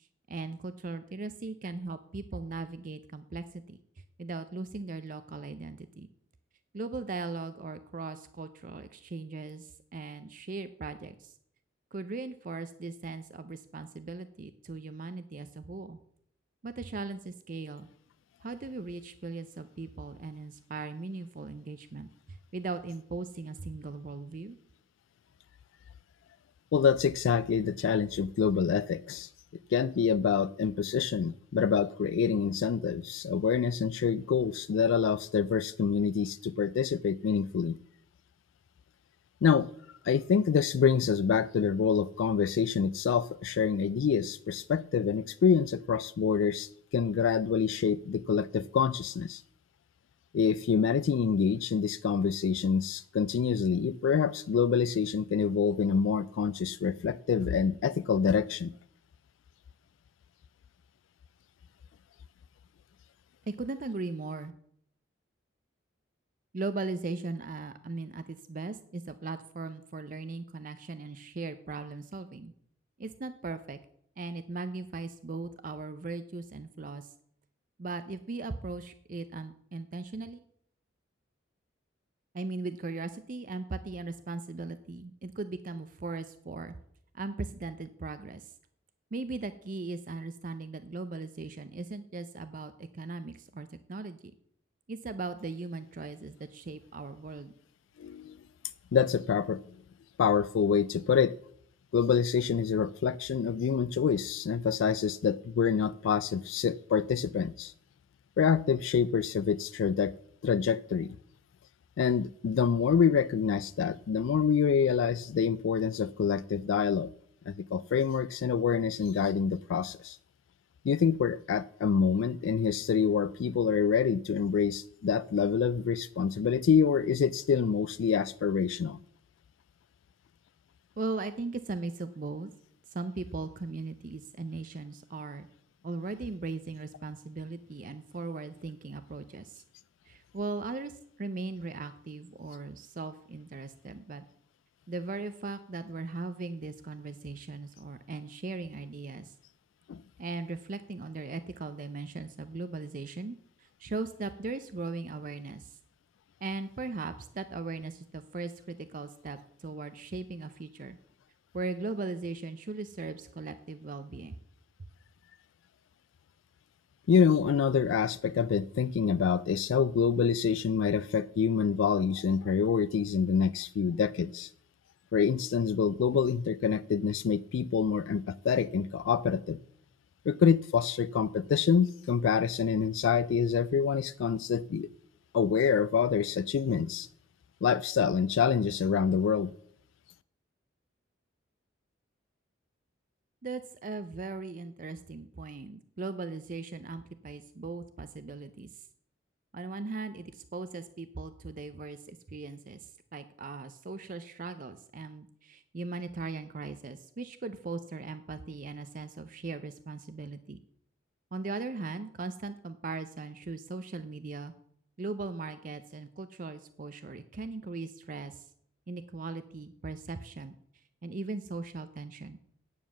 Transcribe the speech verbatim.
And cultural literacy can help people navigate complexity without losing their local identity. Global dialogue or cross cultural exchanges and shared projects could reinforce this sense of responsibility to humanity as a whole. But the challenge is scale. How do we reach billions of people and inspire meaningful engagement without imposing a single worldview? Well, that's exactly the challenge of global ethics. It can't be about imposition, but about creating incentives, awareness, and shared goals that allows diverse communities to participate meaningfully. Now, I think this brings us back to the role of conversation itself. Sharing ideas, perspective, and experience across borders can gradually shape the collective consciousness. If humanity engage in these conversations continuously, perhaps globalization can evolve in a more conscious, reflective, and ethical direction. I couldn't agree more. Globalization, uh, I mean, at its best, is a platform for learning, connection, and shared problem solving. It's not perfect, and it magnifies both our virtues and flaws. But if we approach it un- intentionally, I mean, with curiosity, empathy, and responsibility, it could become a force for unprecedented progress. Maybe the key is understanding that globalization isn't just about economics or technology, it's about the human choices that shape our world. That's a proper, powerful way to put it. Globalization is a reflection of human choice, emphasizes that we're not passive si- participants, we're active shapers of its traje- trajectory. And the more we recognize that, the more we realize the importance of collective dialogue, ethical frameworks, and awareness in guiding the process. Do you think we're at a moment in history where people are ready to embrace that level of responsibility, or is it still mostly aspirational? Well, I think it's a mix of both. Some people, communities, and nations are already embracing responsibility and forward thinking approaches, while others remain reactive or self interested. But the very fact that we're having these conversations or and sharing ideas and reflecting on their ethical dimensions of globalization shows that there is growing awareness. And perhaps that awareness is the first critical step toward shaping a future where globalization truly serves collective well being. You know, another aspect I've been thinking about is how globalization might affect human values and priorities in the next few decades. For instance, will global interconnectedness make people more empathetic and cooperative? Or could it foster competition, comparison, and anxiety as everyone is constantly aware of others' achievements, lifestyle, and challenges around the world? That's a very interesting point. Globalization amplifies both possibilities. On one hand, it exposes people to diverse experiences like uh, social struggles and humanitarian crises, which could foster empathy and a sense of shared responsibility. On the other hand, constant comparison through social media, global markets, and cultural exposure can increase stress, inequality, perception, and even social tension.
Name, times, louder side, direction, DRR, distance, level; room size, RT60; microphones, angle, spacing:
voice 1, 0.3-3.8 4.2-6.1 6.7-11.3 11.9-16.0 16.6-17.9 18.4-24.6 63.5-64.5 66.5-72.5 73.0-73.8 74.2-77.1 77.8-80.4 82.3-86.8 87.1-88.5 89.1-94.3 94.9-97.5 131.0-132.5 132.9-135.5 135.8-139.6 140.1-144.2 144.9-149.3 150.2-155.8 156.4-161.0 161.5-164.4 193.4-198.9 199.5-210.6 211.3-214.5 215.0-218.5 218.9-220.6 221.0-222.4, right 3 dB, 45° right, 12 dB, 0.5 m, -39 dB
voice 2, 26.7-29.3 29.7-37.8 39.4-39.7 40.0-49.4 50.3-58.7 98.0-98.4 98.9-99.6 100.2-101.3 101.9-107.7 108.4-110.1 110.4-111.1 112.0-117.1 117.5-120.2 120.8-129.0 149.9-150.0 167.1-174.5 175.1-179.6 180.3-184.9 185.3-187.1 187.6-189.5, left 7 dB, 80° left, 14 dB, 0.3 m, -26 dB
9.1 x 7.3 x 7.2 m, 0.67 s
head